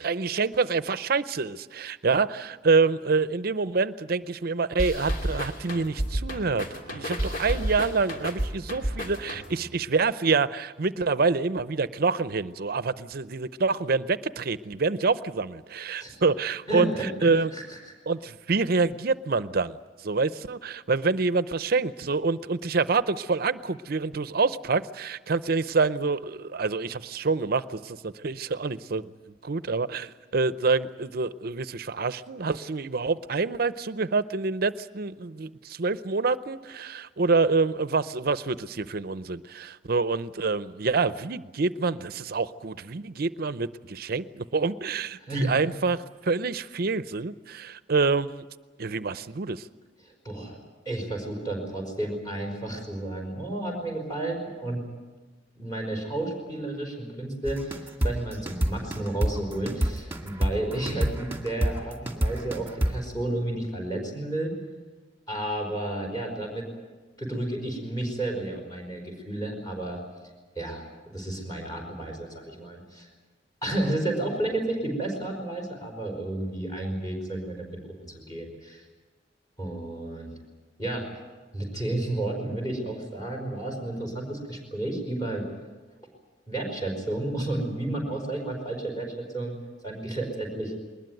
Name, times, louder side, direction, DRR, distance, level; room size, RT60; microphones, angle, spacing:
voice 1, 0.0-16.9 17.2-17.5 18.1-19.8 20.0-29.1 29.4-48.4 48.8-49.6, right 4 dB, 55° right, 14 dB, 0.6 m, -27 dB
sound 1, 4.8-9.7, equal, 50° left, 2.6 m, -31 dB
voice 2, 16.7-17.1 17.5-17.8 45.2-45.5 50.0-50.6 50.9-54.8 55.6-64.5 65.3-66.7 67.2-70.0 70.6-73.1 73.6-78.8 79.6-80.3 80.8-81.1 81.5-85.4 86.5-89.6 89.8-90.7, right 1 dB, 20° left, 2 dB, 5.2 m, -32 dB
sound 2, 57.4-63.1, equal, 10° right, 2.1 m, -28 dB
21.5 x 20.0 x 9.3 m, 1.3 s
head